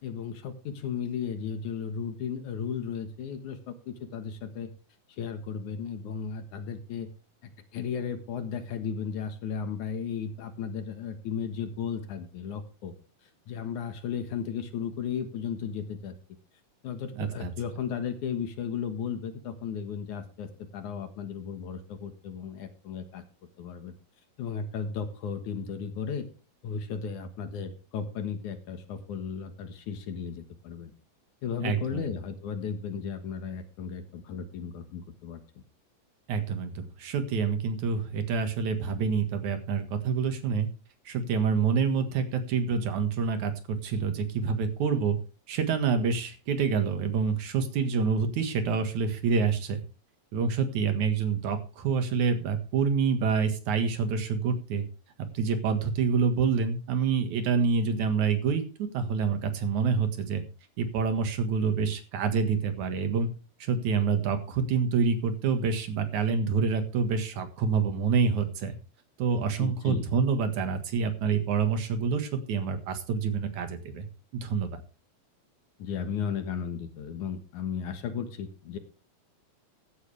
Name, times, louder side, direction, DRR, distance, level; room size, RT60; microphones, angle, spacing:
voice 1, 0.0-4.7 5.2-7.1 7.4-12.9 13.5-16.1 16.8-23.2 23.6-23.9 24.4-26.3 26.6-30.9 31.4-35.4 69.6-70.0 75.8-78.8, left 7 dB, 65° left, 8 dB, 2.7 m, -35 dB
voice 2, 17.2-17.5 31.6-32.1 36.3-40.7 41.1-45.2 45.5-49.8 50.3-54.9 55.3-60.4 60.8-63.3 63.6-68.8 69.2-74.1 74.3-74.8, right 5 dB, 60° right, 8 dB, 2.9 m, -27 dB
15.5 x 11.5 x 3.4 m, 0.34 s
omnidirectional pair, 4.0 m